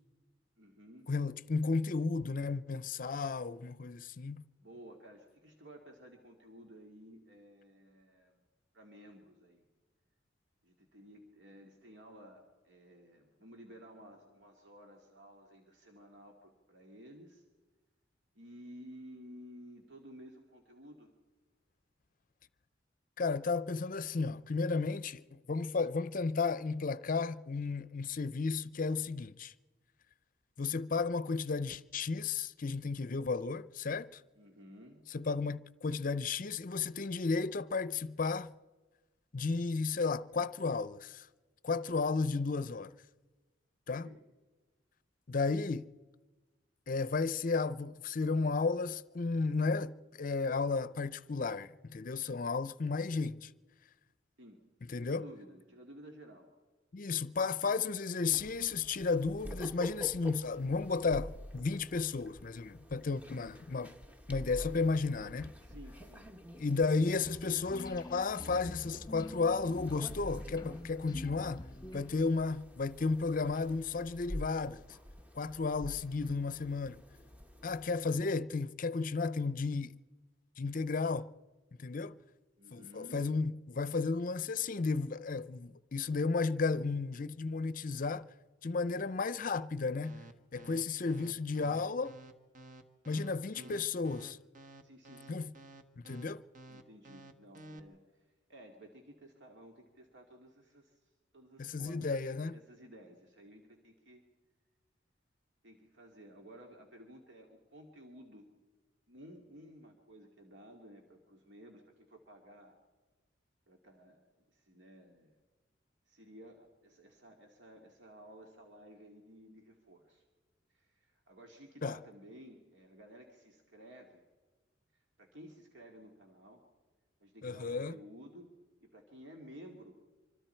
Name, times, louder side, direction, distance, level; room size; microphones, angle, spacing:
voice 1, 0.6-1.1 4.6-8.4 8.7-9.6 10.6-17.4 18.4-21.1 34.3-35.0 43.9-44.2 54.4-54.6 55.0-56.5 63.1-63.5 65.6-66.3 82.6-83.4 93.5-93.8 94.8-95.5 96.7-101.0 101.3-104.2 105.6-108.5 109.1-112.8 113.7-115.4 116.1-120.2 120.7-124.2 125.2-126.6 127.2-128.5 128.8-130.0, equal, 70° right, 2.3 m, -54 dB
voice 2, 1.1-4.4 23.2-29.5 30.6-34.2 35.1-38.5 39.3-41.3 41.6-42.9 43.9-44.1 45.3-45.9 46.9-53.5 54.9-55.2 56.9-63.9 64.3-65.5 66.6-71.6 71.9-75.0 75.3-77.0 77.6-80.0 80.6-81.3 81.8-82.2 82.7-88.3 88.6-90.2 90.5-92.1 93.1-94.4 95.3-95.5 96.0-96.4 101.6-102.5 121.8-122.0 127.4-128.0, left 4 dB, 45° left, 0.6 m, -33 dB
sound 1, 58.3-77.9, left 1 dB, 10° right, 1.0 m, -48 dB
sound 2, 67.2-72.4, left 2 dB, 20° left, 1.0 m, -47 dB
sound 3, 90.0-97.8, right 2 dB, 45° right, 1.3 m, -52 dB
25.0 x 25.0 x 4.5 m
head